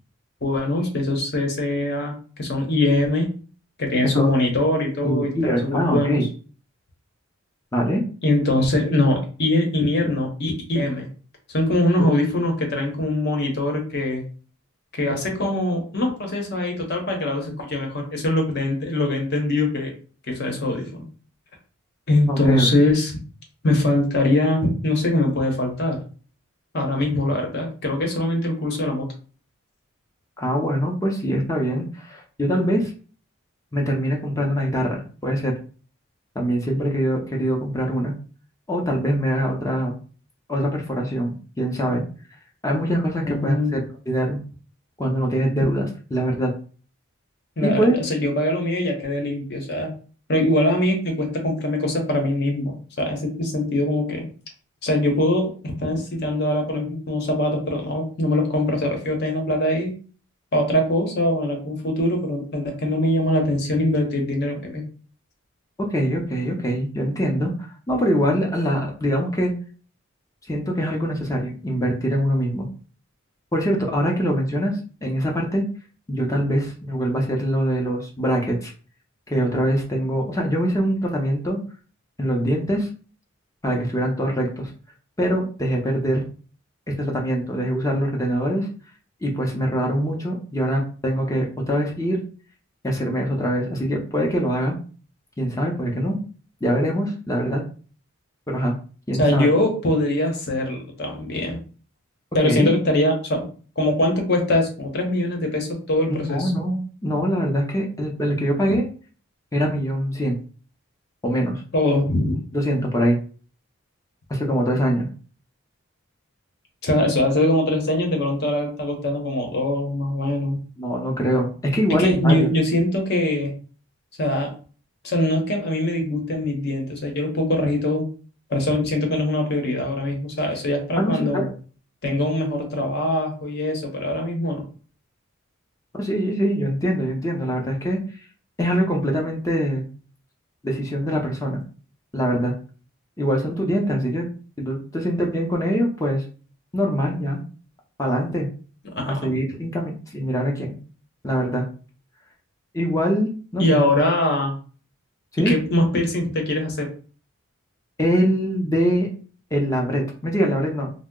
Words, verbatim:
cubanos, esos C C A, que son I M, que tienen su Eso, monitor y todo, y están Interior. súper Ah, ok. buenos. Vale. Y entonces, no, I- INIR no, I M. Son como unos audífonos que traen como un monitor que, que hace como unos procesos ahí total para que la voz se escuche mejor. Eso es lo que, he- lo que he entendido que, que son esos audífonos. Ok, ok. Entonces, me faltaría, no sé qué me puede faltar ahora mismo, la verdad. Creo que solamente el curso de la moto. Ah, bueno, pues sí, está bien. Yo tal vez me termine comprando una guitarra. Puede ser. También siempre he querido, querido comprar una. O tal vez me haga otra, otra perforación. Quién sabe. Hay muchas cosas que puedes hacer con Mm, dinero cuando no tienes deudas, la verdad. Y La pues, verdad, o sea, yo pagué lo mío y ya quedé limpio, o sea, pero igual a mí me cuesta comprarme cosas para mí mismo, o sea, en ese sentido como que, o sea, yo puedo estar necesitando ahora, por ejemplo, unos zapatos, pero no, no me los compro, o sea, prefiero tener la plata ahí para otra cosa o en algún futuro, pero la verdad es que no me llama la atención invertir dinero en mí mismo. ok, ok, ok, yo entiendo. No, pero igual, la, digamos que siento que es algo necesario, invertir en uno mismo. Por cierto, ahora que lo mencionas, en esa parte, yo tal vez me vuelva a hacer lo de los brackets, que otra vez tengo, o sea, yo hice un tratamiento en los dientes para que estuvieran todos rectos, pero dejé perder este tratamiento, dejé usar los retenedores y pues me rodaron mucho y ahora tengo que otra vez ir y hacerme eso otra vez. Así que puede que lo haga, quién sabe, puede que no, ya veremos, la verdad, pero ajá, O quién sea, sabe. yo podría hacerlo también, Ok, pero siento que estaría, o sea, como cuánto cuesta eso, como tres millones de pesos todo el no, proceso. no, no, la verdad es que el, el que yo pagué era millón cien o menos, Todo. doscientos por ahí, hace como tres años. O sea, eso hace como tres años, de pronto ahora está costando como dos, más o menos. No, no creo. Es que Es igual hay que yo, varios. yo siento que, o sea, o sea, no es que a mí me disgusten mis dientes, o sea, yo los puedo corregir todo, pero eso siento que no es una prioridad ahora mismo, o sea, eso ya es Ah, para no, sí, cuando claro. tenga un mejor trabajo y eso, pero ahora mismo no. No, sí, sí, sí, yo entiendo, yo entiendo. La verdad es que es algo completamente decisión de la persona, la verdad. Igual son tus dientes, así que si tú te sientes bien con ellos, pues normal, ya, adelante, a Ajá. seguir sin, cami- sin mirar a quién, la verdad. Igual, no Y sé, ahora, ¿sí? ¿qué más piercing te quieres hacer? El de el labret, mentira, el labret no.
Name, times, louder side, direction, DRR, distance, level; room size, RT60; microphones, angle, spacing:
voice 1, 0.4-3.3 3.8-6.2 8.2-11.1 11.5-14.2 15.0-19.9 20.3-21.0 22.1-23.1 23.6-26.0 26.7-29.1 43.2-43.7 47.6-49.9 50.3-54.2 54.8-59.9 60.5-64.8 99.2-101.6 102.3-103.4 103.8-106.5 111.7-112.4 116.8-120.6 121.9-123.5 124.2-124.5 125.0-128.1 128.5-131.5 132.0-134.6 149.0-149.1 153.6-154.6 155.5-156.9, left 1 dB, 50° left, 2 dB, 0.8 m, -22 dB
voice 2, 4.0-4.3 5.0-6.2 7.7-8.0 12.0-12.1 22.3-22.7 30.4-32.9 33.7-35.5 36.4-38.1 38.7-39.9 40.5-42.0 42.6-43.8 44.1-44.4 45.0-46.5 47.6-48.0 65.9-69.5 70.5-72.7 73.5-75.6 76.1-78.7 79.3-81.6 82.2-82.9 83.6-84.7 85.2-86.2 87.0-88.7 89.2-92.2 92.8-94.8 95.4-96.2 96.6-97.6 98.5-98.7 99.1-99.5 102.4-102.7 106.1-108.9 109.5-110.4 111.2-111.6 112.5-113.2 114.3-115.1 120.8-122.5 131.0-131.4 135.9-138.0 138.6-139.9 140.6-141.6 142.1-142.5 143.2-144.3 144.6-146.2 146.7-147.4 148.0-148.5 149.1-150.7 151.2-151.7 152.7-153.8 155.3-155.5 158.0-159.1 159.5-160.9, equal, 15° left, 0 dB, 0.5 m, -23 dB
2.7 x 2.0 x 3.6 m, 0.39 s
head